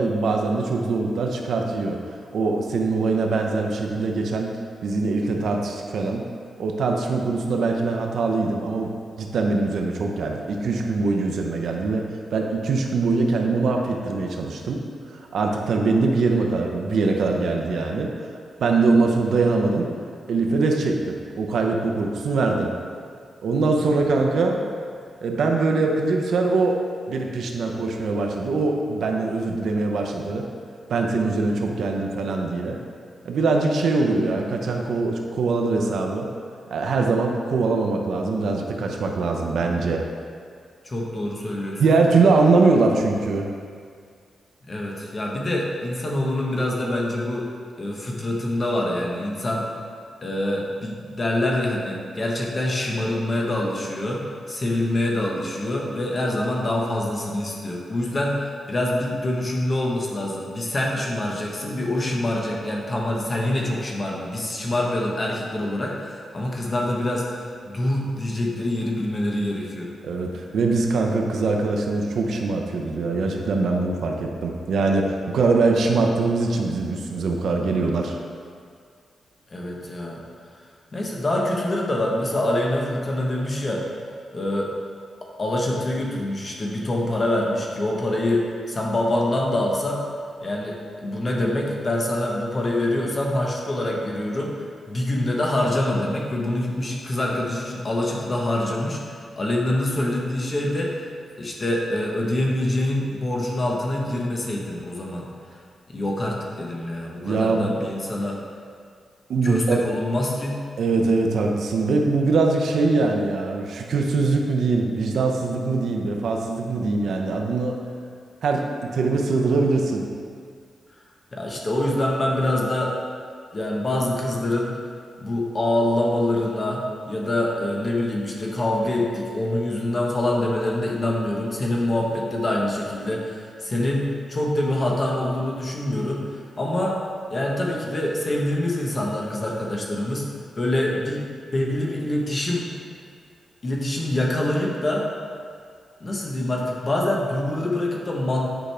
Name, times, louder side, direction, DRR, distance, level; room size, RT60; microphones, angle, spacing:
voice 1, 0.0-2.0 2.3-4.5 4.8-6.3 6.6-8.9 9.2-12.0 12.3-18.1 18.6-19.9 20.3-22.7 23.4-24.6 25.2-26.8 27.1-30.5 30.9-32.8 33.2-36.3 36.7-40.0 41.8-43.5 70.0-78.2 107.2-107.7 109.3-109.8 110.8-117.8 118.4-118.7 118.9-120.0, right 3 dB, 65° right, 2 dB, 0.7 m, -22 dB
voice 2, 40.8-41.8 44.7-47.5 47.8-49.7 50.2-69.9 79.5-80.2 80.9-83.8 84.3-84.7 85.2-90.0 90.4-101.1 101.4-105.3 105.9-108.4 109.4-110.6 121.3-122.9 123.5-124.7 125.2-136.3 136.6-137.0 137.3-140.3 140.6-141.2 141.5-142.7 143.6-145.1 146.0-148.5, left 1 dB, 25° left, -1 dB, 0.9 m, -25 dB
9.2 x 5.0 x 3.3 m, 2.1 s
wide cardioid pair, 160°, 0 cm